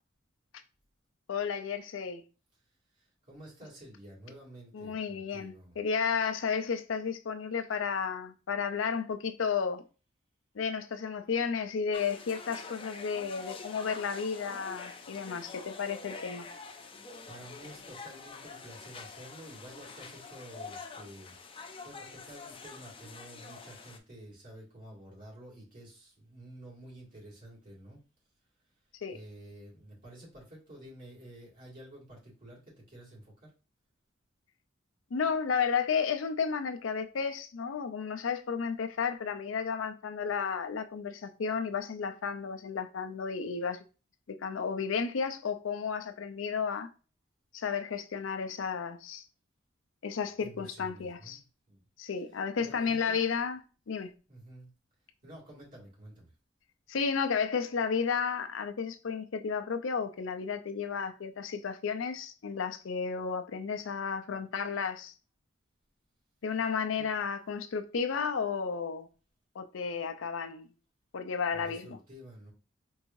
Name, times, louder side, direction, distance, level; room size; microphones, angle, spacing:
voice 1, 1.3-2.2 4.7-9.8 10.5-16.5 29.0-29.2 35.1-43.8 44.4-46.9 47.5-49.2 50.0-51.4 52.0-53.6 53.9-54.1 56.9-65.1 66.4-69.1 69.6-70.7 71.1-72.0, left 6 dB, 85° left, 0.5 m, -32 dB
voice 2, 2.9-5.8 17.3-28.0 29.1-33.5 50.2-51.8 52.2-53.2 54.3-54.7 55.2-56.3 66.6-67.1 71.5-72.5, right 1 dB, 45° right, 2.1 m, -50 dB
sound 1, 11.9-24.0, left 4 dB, 30° left, 0.5 m, -46 dB
4.5 x 3.1 x 2.5 m
head